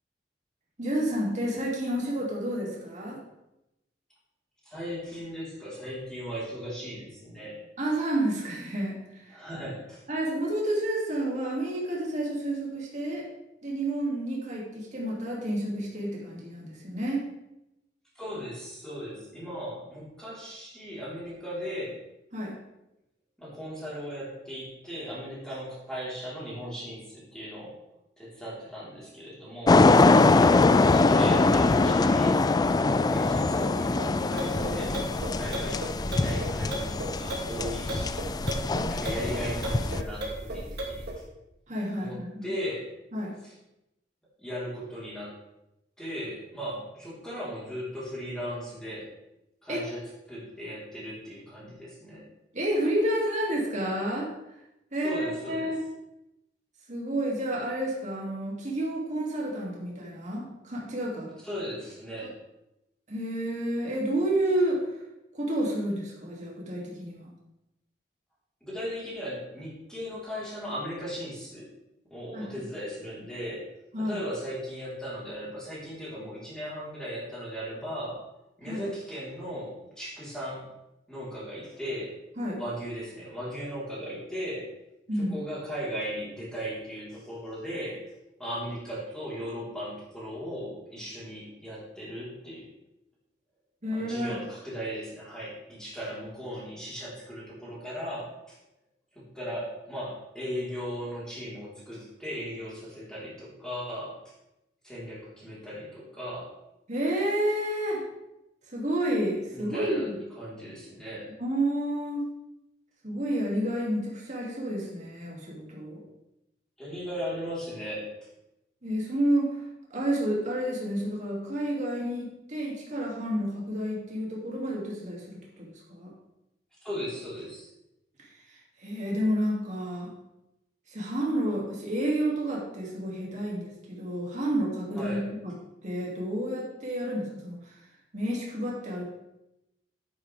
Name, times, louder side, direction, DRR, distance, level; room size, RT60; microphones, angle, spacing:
voice 1, 0.8-3.2 7.8-9.4 10.1-13.2 13.6-17.2 22.3-22.6 30.1-30.4 41.7-42.5 43.1-43.3 49.7-49.8 52.5-54.3 54.9-55.8 56.9-61.3 63.1-64.8 65.3-67.3 72.3-72.7 73.9-74.2 78.7-78.8 82.4-82.6 85.1-85.3 93.8-94.4 106.9-108.0 108.7-110.2 111.4-112.3 113.0-116.0 118.8-119.5 119.9-126.1 128.5-130.1 130.9-135.5 135.8-137.7 138.1-139.1, right 1 dB, 45° right, -3 dB, 2.7 m, -30 dB
voice 2, 4.7-7.6 9.3-10.0 18.1-22.0 23.4-27.8 28.2-29.8 30.8-32.4 33.1-38.3 38.9-41.0 42.0-42.9 43.4-43.5 44.4-45.4 46.0-49.1 49.6-50.0 50.3-52.2 55.0-55.7 61.4-62.3 68.6-71.7 72.1-73.6 74.0-78.2 78.6-80.7 81.1-82.2 82.6-84.7 85.3-88.0 88.4-92.7 93.9-98.6 99.1-104.2 104.8-106.5 109.5-111.3 116.8-118.1 126.8-127.7 135.0-135.2, equal, 5° left, -8 dB, 4.2 m, -37 dB
sound 1, 29.7-40.0, left 3 dB, 20° left, 0.3 m, -23 dB
sound 2, 34.3-41.2, right 1 dB, 65° right, 2.2 m, -35 dB
10.5 x 9.6 x 3.6 m, 0.90 s
head